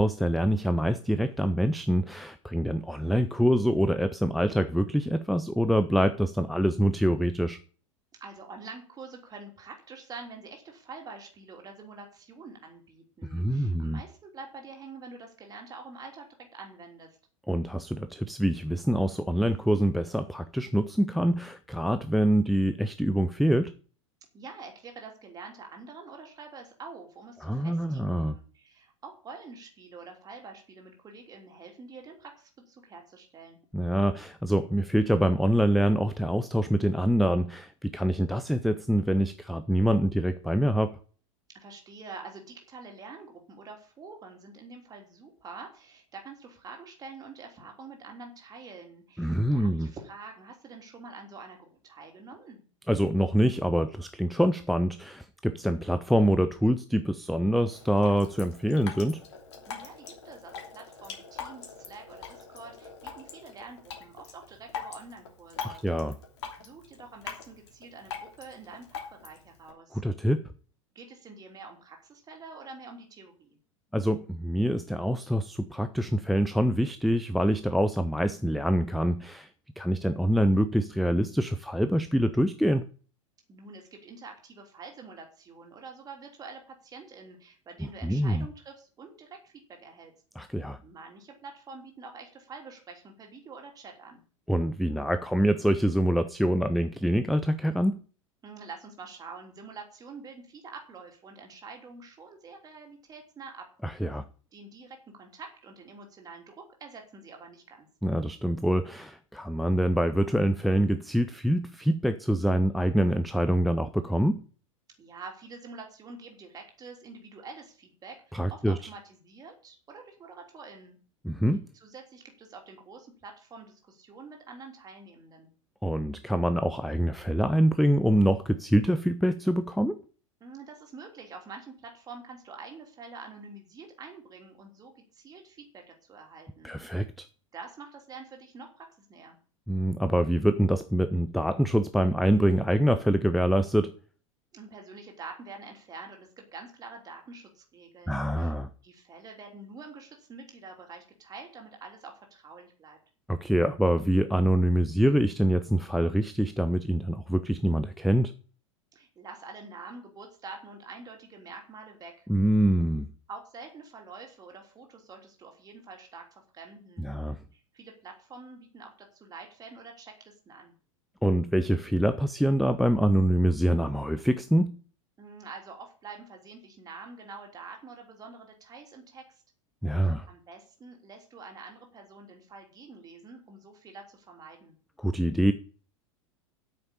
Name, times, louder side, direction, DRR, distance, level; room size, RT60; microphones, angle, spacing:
voice 1, 0.0-7.6 13.2-14.0 17.5-23.7 27.4-28.4 33.7-41.0 49.2-49.9 52.9-59.2 65.6-66.2 69.9-70.4 73.9-79.5 79.8-82.8 87.8-88.5 90.4-90.8 94.5-98.0 103.8-104.2 108.0-114.4 118.3-118.8 121.2-121.6 125.8-130.0 136.6-137.3 139.7-143.9 148.1-148.7 153.3-158.3 162.3-163.1 167.0-167.4 171.2-174.7 179.8-180.3 185.0-185.5, equal, ahead, 12 dB, 0.5 m, -25 dB
voice 2, 8.2-17.2 24.3-33.6 41.5-52.6 59.7-65.8 66.6-70.0 70.9-73.6 83.5-90.1 90.8-94.2 98.4-103.7 104.5-107.9 115.0-121.0 121.8-125.5 130.4-136.7 137.5-139.4 144.5-148.5 148.8-153.0 158.9-162.3 163.3-167.1 167.5-170.7 175.2-179.4 180.0-184.8, right 4 dB, 20° right, 2 dB, 3.4 m, -46 dB
Drip, 57.7-69.7, left 6 dB, 55° left, 3.0 m, -43 dB
8.9 x 6.5 x 8.6 m, 0.41 s
figure-of-eight pair, 90°, 17 cm